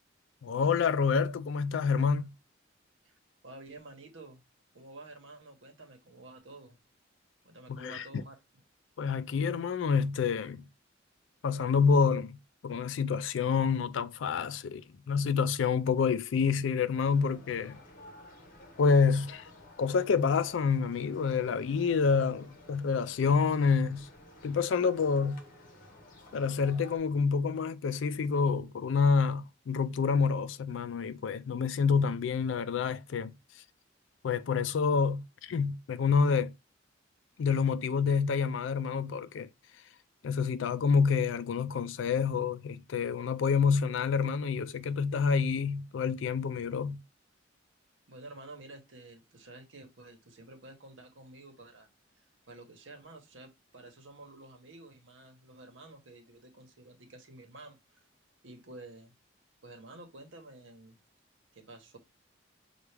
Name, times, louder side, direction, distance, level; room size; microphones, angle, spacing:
voice 1, 0.4-2.3 7.7-8.0 9.0-10.6 11.4-17.8 18.8-19.5 19.8-24.1 24.4-25.4 26.3-33.4 34.2-36.5 37.4-39.5 40.2-47.0, left 5 dB, 75° left, 0.4 m, -28 dB
voice 2, 3.4-4.4 4.7-6.8 7.4-8.4 48.1-51.9 52.2-58.1 58.4-59.1 59.6-61.0 61.5-62.0, right 2 dB, 85° right, 1.0 m, -50 dB
sound 1, 17.1-27.0, left 1 dB, 50° left, 1.0 m, -53 dB
5.7 x 2.4 x 3.3 m
head